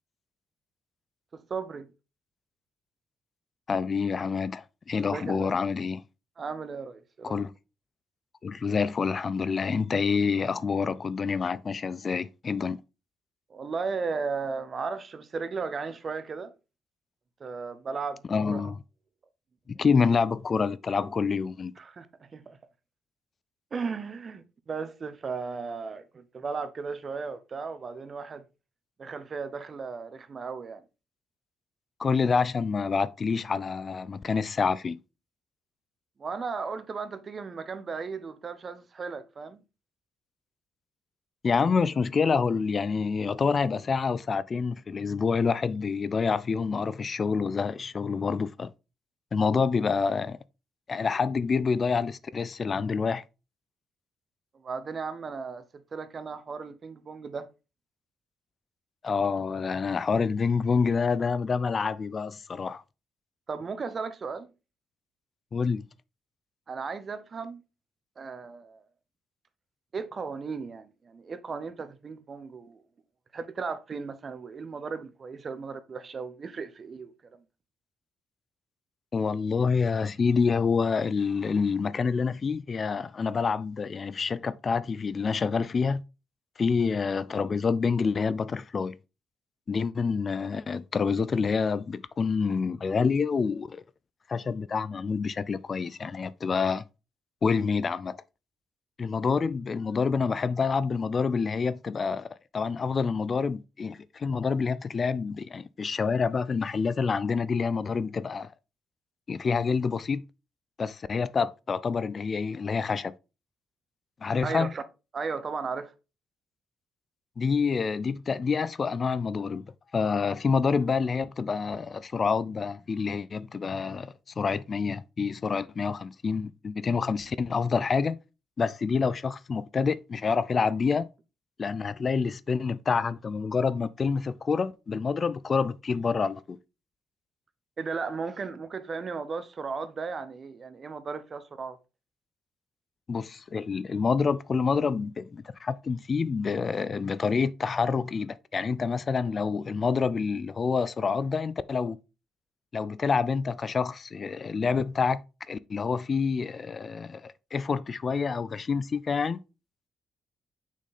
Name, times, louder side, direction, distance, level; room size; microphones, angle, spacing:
voice 1, 1.3-1.9 5.0-5.6 6.4-7.4 13.5-16.5 17.4-18.7 19.8-19.9 21.8-22.6 23.7-28.4 29.0-30.8 36.2-39.6 54.5-57.5 63.5-64.5 66.7-67.6 68.2-68.9 69.9-72.8 73.3-77.4 114.4-114.8 115.1-115.9 137.8-141.8, right 5 dB, 40° right, 0.8 m, -36 dB
voice 2, 3.7-6.0 7.2-7.5 8.4-12.8 18.3-18.8 19.7-21.7 32.0-35.0 41.4-48.7 49.3-50.4 50.9-53.2 59.0-62.8 65.5-65.8 79.1-86.0 86.6-89.0 89.7-93.8 94.3-96.8 97.4-98.2 99.0-102.3 102.5-108.5 109.3-110.2 110.8-113.1 114.2-114.7 117.4-119.6 119.9-128.2 128.6-131.1 131.6-136.6 143.1-152.0 152.7-155.2 155.5-159.4, left 5 dB, 40° left, 0.3 m, -27 dB
6.1 x 4.1 x 3.9 m
cardioid pair, 90°, 0 cm